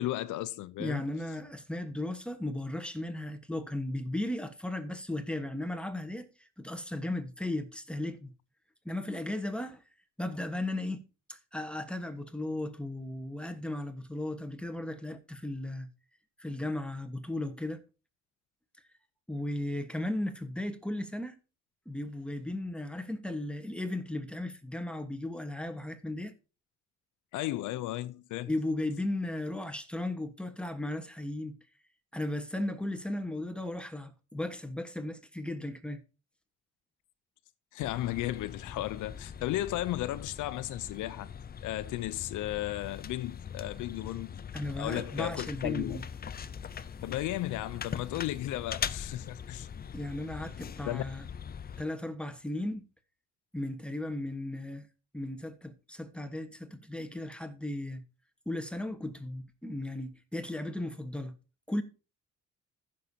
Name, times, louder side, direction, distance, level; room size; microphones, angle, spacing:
voice 1, 0.0-1.0 27.3-28.5 37.7-41.3 41.6-44.4 44.8-46.0 47.0-49.7 50.9-51.0, left 15 dB, 85° left, 0.6 m, -34 dB
voice 2, 0.8-6.3 6.6-8.3 8.8-9.8 10.2-11.0 11.3-15.9 16.4-17.8 19.3-21.4 21.9-26.3 28.5-31.6 32.1-36.0 44.5-46.0 49.9-51.2 51.8-52.8 53.5-54.9 55.1-58.0 58.5-61.3 61.7-61.8, left 1 dB, 5° left, 1.3 m, -36 dB
sound 1, 37.8-51.8, left 7 dB, 30° left, 0.6 m, -41 dB
15.0 x 6.5 x 2.8 m
cardioid pair, 90°, 30 cm